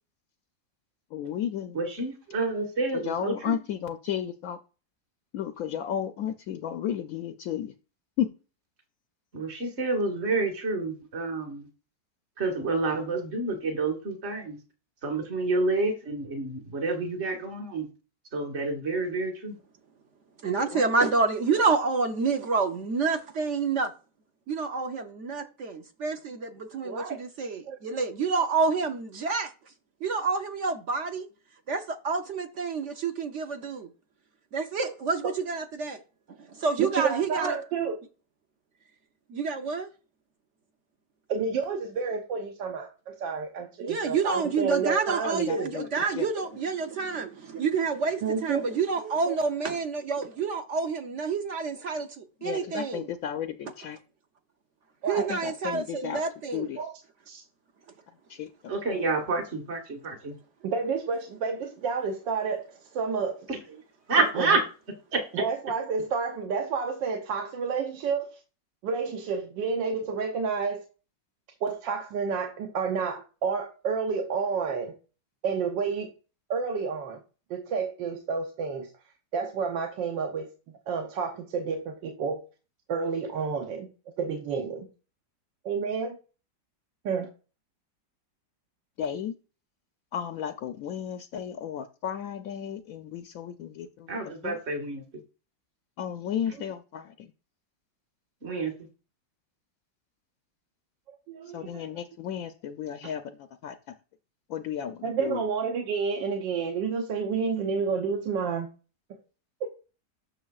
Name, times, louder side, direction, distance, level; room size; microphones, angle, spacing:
voice 1, 1.1-1.8 3.0-4.6 5.3-7.7 8.2-8.3 20.7-20.8 45.4-45.9 46.2-46.3 52.4-54.0 55.3-56.2 56.5-56.8 58.4-58.5 89.0-89.3 90.1-94.1 94.4-94.6 96.0-97.1 101.5-103.2 103.6-103.7 104.5-105.4, left 9 dB, 75° left, 0.8 m, -33 dB
voice 2, 1.7-3.6 9.3-11.7 12.4-14.6 15.0-17.9 18.3-19.6 58.7-60.3 63.5-63.6 64.1-64.6 65.1-65.2 94.1-95.0 98.4-98.7, right 3 dB, 40° right, 1.7 m, -28 dB
voice 3, 20.4-23.9 24.5-29.5 30.0-31.3 31.7-33.9 34.5-36.0 36.6-37.5 39.3-39.9 43.8-53.1 55.1-56.7, right 4 dB, 60° right, 0.8 m, -28 dB
voice 4, 26.8-27.2 27.6-27.8 35.2-35.3 36.8-38.0 41.3-45.7 48.2-48.6 55.0-55.3 56.8-56.9 57.3-57.4 60.6-62.7 62.9-63.5 64.4-64.6 65.3-68.3 68.8-70.8 71.6-75.0 75.4-76.1 76.5-77.2 77.5-78.9 79.3-80.5 80.9-82.4 82.9-83.9 84.2-84.9 85.6-86.2 87.0-87.3 101.3-101.9 105.0-108.7 109.6-109.7, right 5 dB, 90° right, 1.5 m, -30 dB
9.0 x 6.5 x 2.4 m
omnidirectional pair, 1.9 m